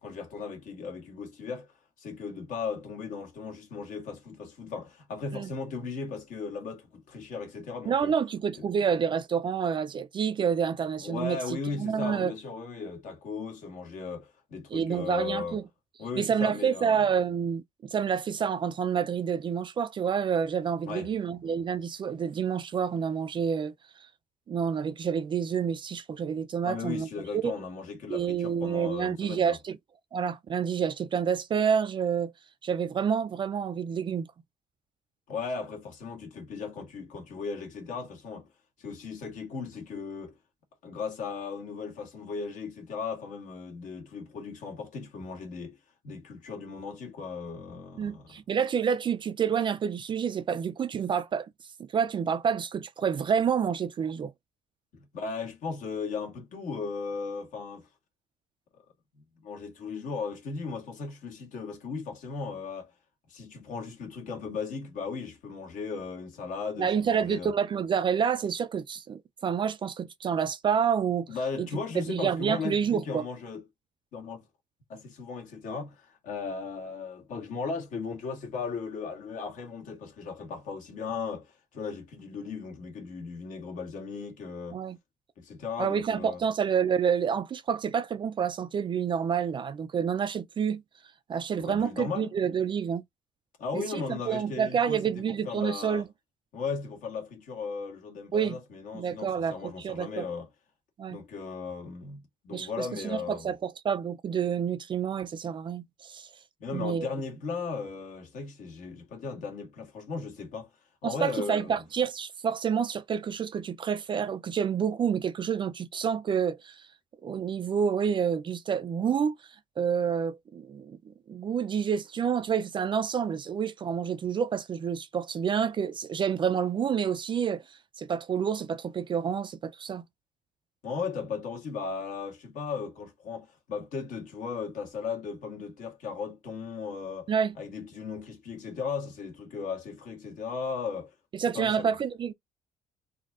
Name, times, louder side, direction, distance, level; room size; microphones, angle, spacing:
voice 1, 0.0-1.7 2.0-8.1 11.0-15.6 16.0-17.1 20.9-21.1 26.6-29.6 35.3-38.5 38.8-40.3 40.8-45.8 46.0-48.4 54.9-57.9 59.2-62.9 63.3-67.5 71.3-73.6 74.1-74.4 74.9-84.8 85.4-86.4 91.6-92.3 93.6-96.0 96.5-100.5 101.1-103.5 106.6-110.7 111.0-111.8 130.8-137.3 137.6-141.1 141.5-141.9, left 5 dB, 60° left, 2.0 m, -37 dB
voice 2, 7.9-12.3 14.7-15.6 16.2-23.7 24.5-27.1 27.3-27.5 28.1-29.8 30.1-32.3 32.6-34.3 48.0-51.5 51.8-54.3 66.8-71.3 71.6-71.7 71.9-73.2 84.7-85.0 85.8-90.8 91.3-93.0 93.7-96.1 98.3-98.6 98.9-100.2 101.0-101.2 102.5-106.3 106.7-107.1 111.0-116.9 117.2-119.4 119.8-130.0 137.3-137.6 141.3-142.3, right 7 dB, 35° right, 0.4 m, -28 dB
4.1 x 2.8 x 3.6 m
cardioid pair, 155°, 15 cm